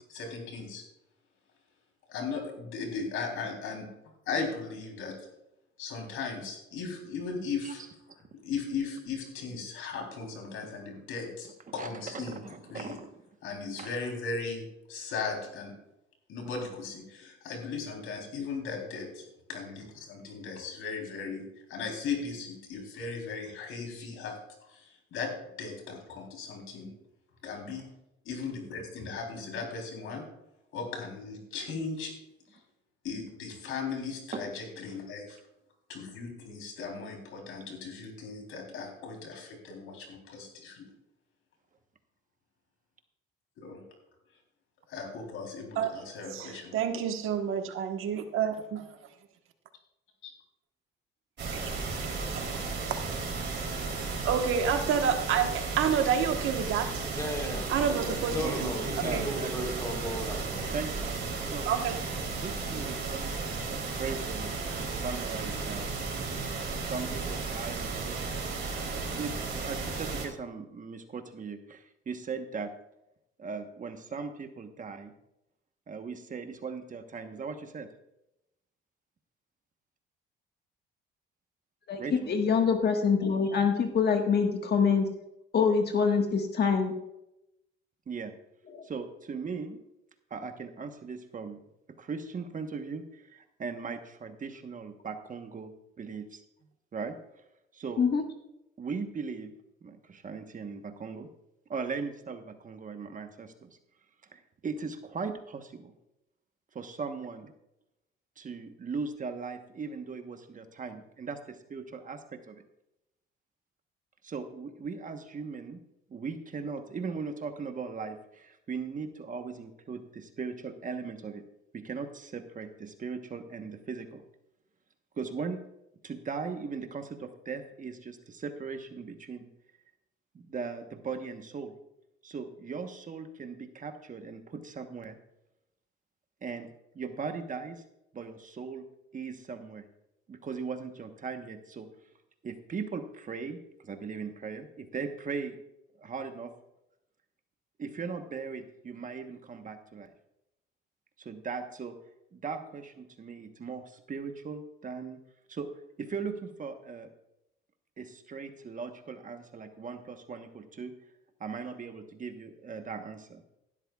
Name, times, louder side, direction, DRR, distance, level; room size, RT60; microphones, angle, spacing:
voice 1, 0.1-0.8 2.1-3.9 4.3-5.2 5.8-7.8 8.4-13.0 13.4-15.7 16.3-19.8 20.1-21.4 21.7-24.4 24.7-25.3 25.6-26.9 27.4-27.8 28.2-30.2 30.7-32.1 33.0-35.4 35.9-40.9 43.6-43.8 44.9-46.8 50.2-50.3, left 5 dB, 80° left, 2 dB, 3.5 m, -37 dB
voice 2, 11.7-13.1 13.8-14.0 34.3-34.4 58.4-58.5 59.0-59.5 60.7-61.7 62.4-65.9 66.8-68.3 69.0-72.7 73.4-75.1 75.9-77.9 82.0-82.1 88.1-88.3 88.8-89.8 90.3-91.6 92.0-96.4 96.9-97.2 97.7-98.0 98.8-99.5 99.8-101.3 101.7-103.7 104.3-105.9 106.7-107.5 108.4-112.6 114.2-115.8 116.1-121.4 121.7-124.2 125.2-125.6 126.0-129.5 130.3-131.7 132.2-135.2 136.4-136.7 137.0-137.8 138.1-138.8 139.1-139.8 140.3-141.9 142.4-145.6 146.0-146.5 147.8-150.1 151.2-151.9 152.3-155.2 155.5-155.7 156.0-157.1 158.0-160.9 161.4-163.4, right 5 dB, 40° right, 7 dB, 1.1 m, -39 dB
voice 3, 46.3-49.0 52.3-52.5 54.2-57.1 57.7-58.5 59.1-59.3 61.6-62.0, right 7 dB, 75° right, 6 dB, 1.3 m, -28 dB
sound 1, 51.4-70.3, right 4 dB, 55° right, 3.3 m, -34 dB
voice 4, 57.1-58.0 58.3-60.7, equal, 15° left, 2 dB, 3.8 m, -35 dB
voice 5, 81.9-85.1 85.5-86.9 88.7-88.8 98.0-98.2, left 6 dB, 50° left, 4 dB, 1.5 m, -25 dB
15.5 x 12.0 x 2.4 m, 0.86 s
cardioid pair, 100°, 21 cm